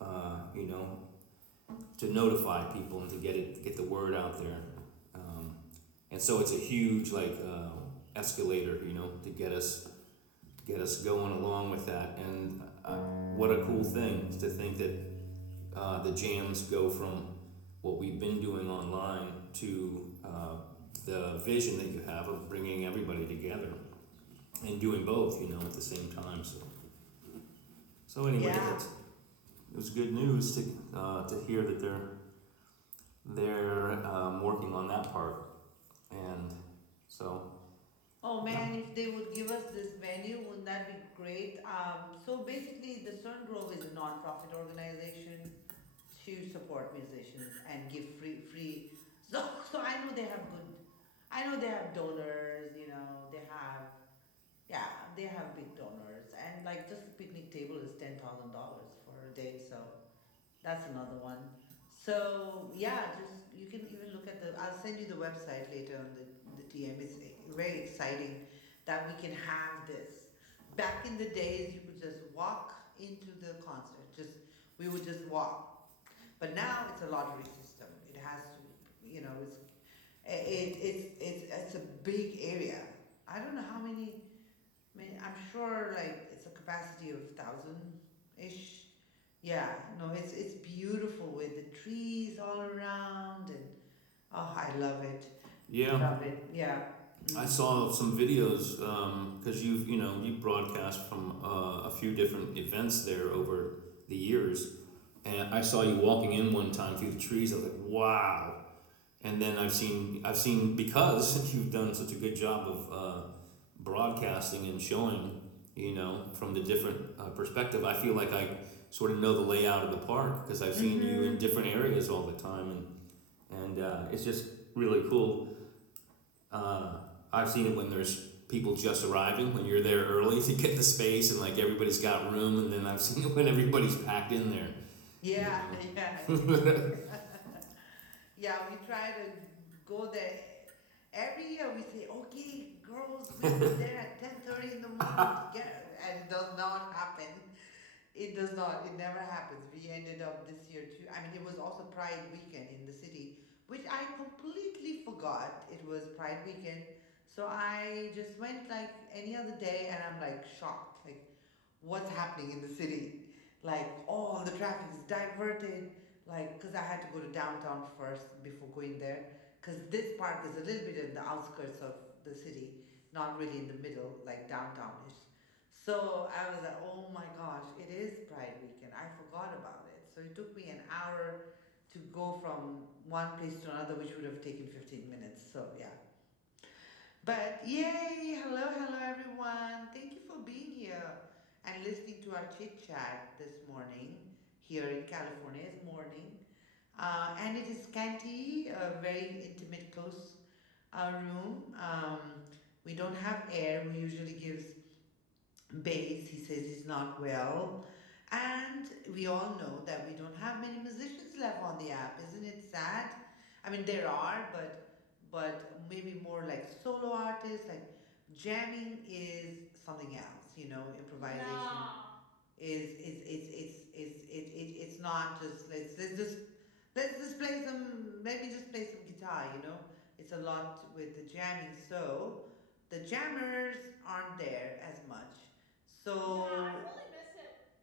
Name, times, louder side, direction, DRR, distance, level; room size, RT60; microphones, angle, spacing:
voice 1, 0.0-1.0 1.7-4.8 5.1-5.6 6.1-9.8 10.6-13.0 13.3-15.0 15.7-17.3 17.8-23.8 24.3-26.9 27.2-27.4 27.7-27.8 28.1-28.7 29.5-32.1 33.2-35.4 36.1-36.6 37.1-37.5 38.5-38.6 47.4-47.6 66.5-66.6 67.3-67.4 70.6-70.7 76.2-76.3 95.7-96.0 97.3-103.7 104.1-105.0 105.2-108.6 109.2-113.3 113.8-115.4 115.8-122.9 123.5-124.4 124.8-125.7 126.5-127.0 127.3-128.2 128.5-135.8 136.3-137.2 137.5-137.6 143.4-143.8 145.0-145.3, right 6 dB, 70° right, 5 dB, 0.5 m, -33 dB
sound 1, 12.9-18.9, equal, 90° left, 1.4 m, -43 dB
voice 2, 28.3-28.8 38.2-45.5 46.1-48.8 49.2-50.7 51.3-53.9 54.7-59.9 60.6-61.5 61.9-75.6 76.1-78.7 79.0-79.6 79.8-83.0 83.3-84.2 84.9-88.0 88.4-88.8 89.4-93.7 94.3-95.6 96.0-96.8 97.2-97.8 120.7-121.4 135.2-136.6 137.1-145.3 145.5-160.8 161.0-161.2 161.8-165.8 166.3-172.0 172.2-175.2 175.7-181.3 181.9-186.0 186.6-191.1 191.6-194.2 194.6-196.4 196.7-200.3 200.6-202.4 202.8-204.7 205.7-214.7 215.2-217.8 218.3-221.9 222.6-226.3 227.0-229.8 230.2-232.4 232.9-235.5 235.9-236.8, left 4 dB, 50° left, 4 dB, 0.5 m, -41 dB
voice 3, 221.2-222.2 236.2-237.5, equal, 5° right, -4 dB, 1.2 m, -46 dB
3.9 x 3.0 x 2.4 m, 0.92 s
cardioid pair, 90°, 30 cm